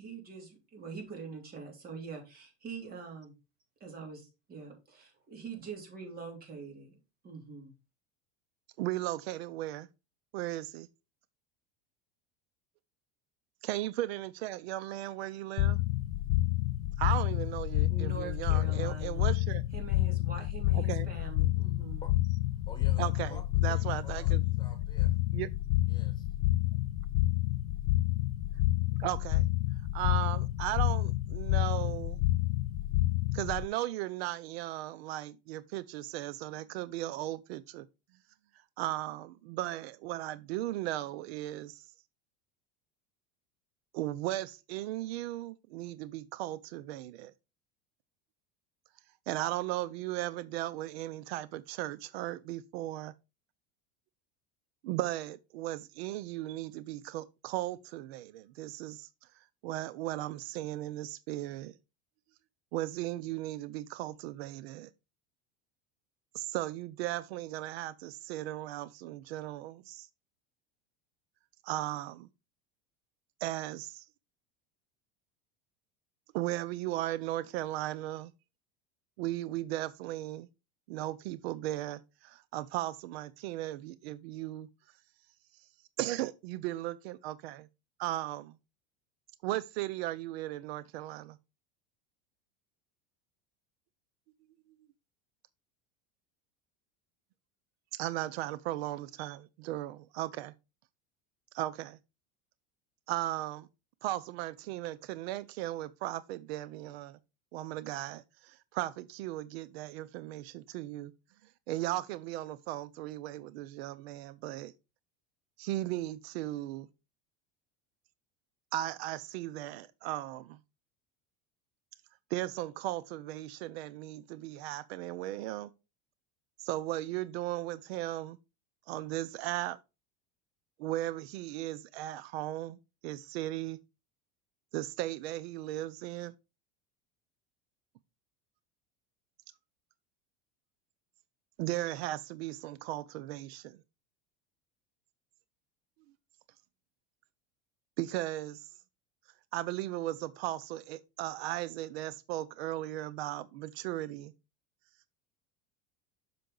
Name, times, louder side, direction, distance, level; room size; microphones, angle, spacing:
voice 1, 0.0-3.3 3.8-7.0 7.2-7.7 17.9-19.3 19.7-22.0, right 5 dB, 30° right, 3.4 m, -44 dB
voice 2, 8.8-9.9 10.3-10.9 13.6-15.8 17.0-19.6 20.7-21.1 23.0-24.4 25.3-25.5 29.0-29.5 29.9-32.2 33.3-37.9 38.8-41.9 43.9-47.3 49.3-53.1 54.8-59.1 59.6-61.7 62.7-64.9 66.3-70.1 71.6-72.3 73.4-74.0 76.3-78.3 79.2-80.5 80.9-84.7 86.0-87.7 88.0-88.6 89.4-91.4 97.9-100.5 101.5-102.0 103.1-103.7 104.0-107.2 107.5-111.1 111.7-114.7 115.6-116.9 118.7-120.6 122.3-125.7 126.6-128.4 128.9-129.8 130.8-132.8 133.0-133.8 134.7-136.3 141.6-143.8 148.0-148.6 149.5-154.3, right 15 dB, 85° right, 0.6 m, -36 dB
sound 1, 15.6-33.7, left 16 dB, 65° left, 0.4 m, -29 dB
voice 3, 21.7-22.1 22.6-23.4 23.7-25.1 25.9-26.2, left 3 dB, 15° left, 3.2 m, -51 dB
6.8 x 5.6 x 3.7 m
supercardioid pair, 135°, 31 cm